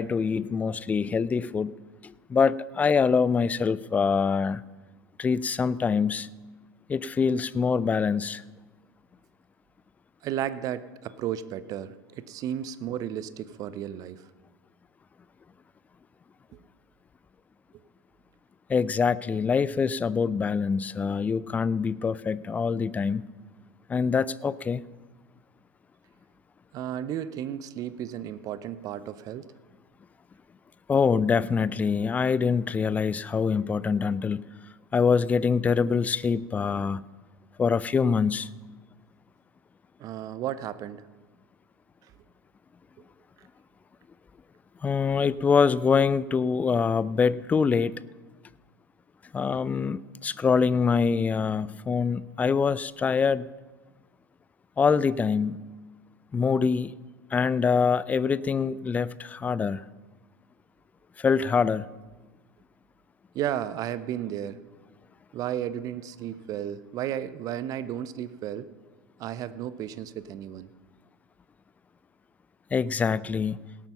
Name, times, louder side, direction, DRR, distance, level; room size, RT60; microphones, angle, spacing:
voice 1, 0.0-4.6 5.2-6.3 6.9-8.4 18.7-23.3 23.9-24.8 30.9-34.5 34.9-37.0 37.6-38.5 44.8-48.0 49.3-53.5 54.8-55.7 56.3-57.0 57.3-59.8 61.2-61.9 72.7-73.6, left 5 dB, 15° left, 19 dB, 0.4 m, -25 dB
voice 2, 10.2-14.2 16.5-16.6 26.7-29.4 40.0-41.1 43.4-43.5 63.3-64.6 65.3-68.7 69.2-70.7, right 10 dB, 35° right, 16 dB, 0.6 m, -33 dB
18.0 x 8.3 x 5.7 m, 1.3 s
figure-of-eight pair, 80°, 11 cm